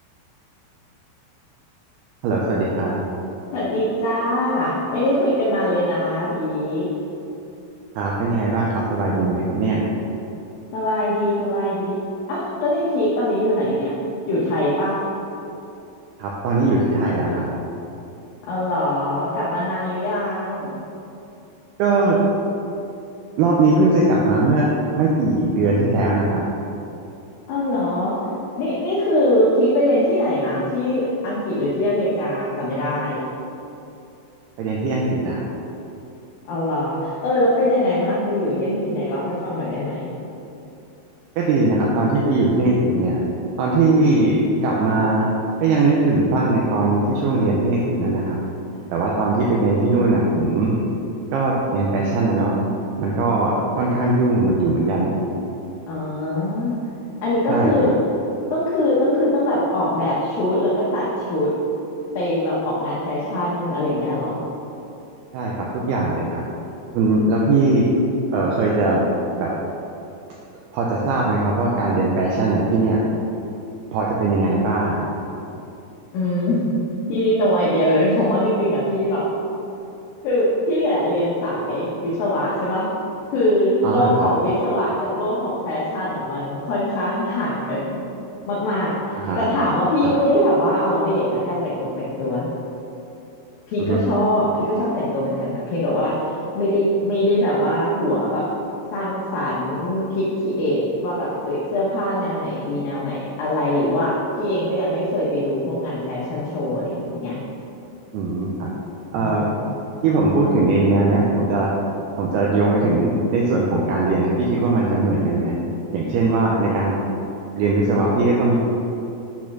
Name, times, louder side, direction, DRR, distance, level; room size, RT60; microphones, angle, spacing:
voice 1, 2.2-3.0 8.0-9.8 16.2-17.4 21.8-22.2 23.4-24.7 25.0-26.4 34.6-35.4 41.4-43.2 43.6-45.3 45.6-48.4 48.9-50.7 51.3-52.6 53.0-55.2 57.5-57.9 65.3-66.4 66.9-67.9 68.3-69.0 69.4-69.5 70.7-73.0 73.9-75.1 83.8-84.3 89.2-89.4 93.8-94.0 108.1-108.7 109.1-109.4 110.0-111.7 112.2-115.5 115.9-117.0 117.6-118.6, right 2 dB, 80° right, -3 dB, 2.4 m, -20 dB
voice 2, 3.5-6.9 10.7-12.0 12.3-13.9 14.3-15.0 18.5-20.8 27.5-28.1 28.6-33.2 36.5-40.1 55.9-56.8 57.2-57.9 58.5-61.5 62.1-64.4 76.1-76.8 77.1-79.3 80.2-82.9 83.3-88.0 88.5-88.9 89.4-92.5 93.7-96.1 96.5-98.4 98.9-107.4 109.2-109.8, left 1 dB, 70° left, -7 dB, 2.4 m, -22 dB
8.4 x 4.3 x 5.9 m, 2.8 s
omnidirectional pair, 5.3 m